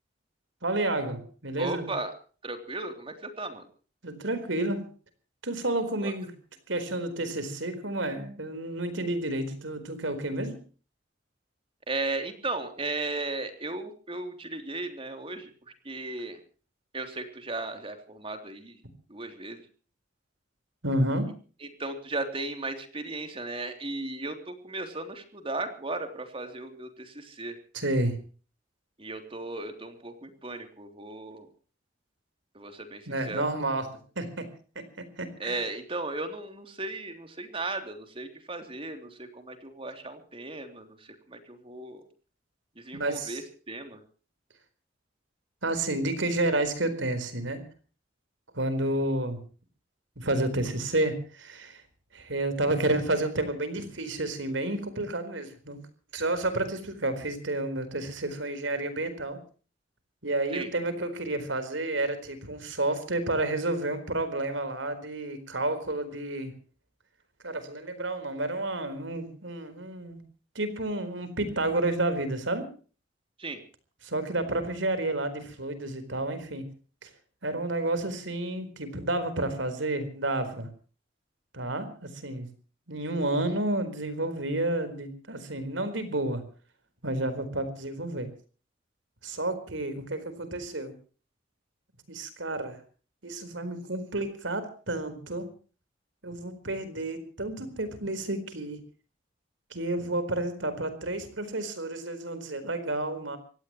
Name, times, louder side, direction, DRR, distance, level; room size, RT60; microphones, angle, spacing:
voice 1, 0.6-1.9 4.0-4.9 5.4-6.3 6.7-10.6 20.8-21.3 27.7-28.1 33.1-33.9 34.2-34.5 34.7-35.6 42.9-43.4 45.6-47.7 48.5-49.4 50.2-51.8 52.1-55.8 56.1-59.4 60.2-66.5 67.4-70.2 70.5-72.6 74.0-76.7 77.0-77.1 77.4-80.7 81.5-82.5 82.9-86.4 87.0-88.3 89.2-90.9 92.1-92.8 93.2-95.5 96.2-98.8 99.7-103.4, right 2 dB, 80° right, 11 dB, 4.4 m, -30 dB
voice 2, 1.6-2.1 2.4-3.7 6.0-6.1 11.9-15.5 15.8-16.4 16.9-18.8 19.1-19.6 21.6-27.6 29.0-31.5 32.5-33.5 35.4-42.0 42.7-44.0 60.5-60.7 73.4-73.6, right 2 dB, 30° right, 7 dB, 3.3 m, -36 dB
25.5 x 17.5 x 3.1 m, 0.39 s
head